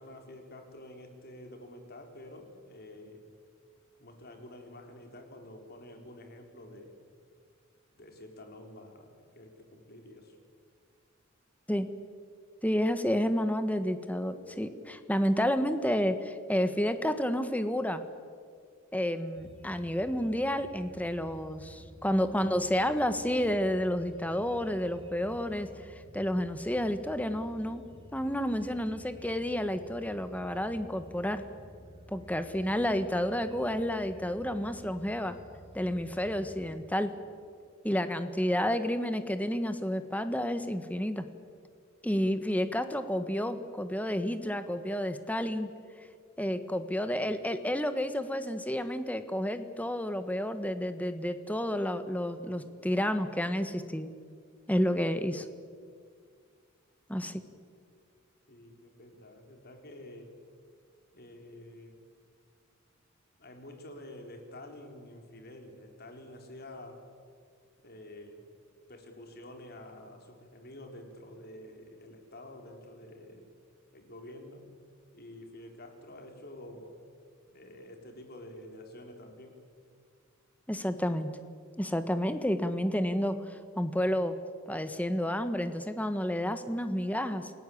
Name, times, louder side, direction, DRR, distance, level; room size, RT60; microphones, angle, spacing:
voice 1, 0.0-3.2 4.0-6.9 7.9-10.4 58.5-60.3 61.1-62.0 63.4-67.0 67.8-68.5 68.9-73.5 73.9-74.6 75.1-76.9 77.5-79.6, left 1 dB, 50° left, 4 dB, 4.0 m, -48 dB
voice 2, 12.6-18.0 18.9-27.8 28.1-31.4 32.1-35.4 35.7-37.1 37.8-41.3 42.0-45.7 46.4-54.1 54.7-55.5 57.1-57.4 80.7-81.3 81.8-84.4 84.7-87.5, equal, 5° left, 10 dB, 1.4 m, -30 dB
sound 1, 19.3-36.7, equal, 25° right, 2.2 m, -52 dB
28.0 x 18.0 x 8.7 m, 2.1 s
head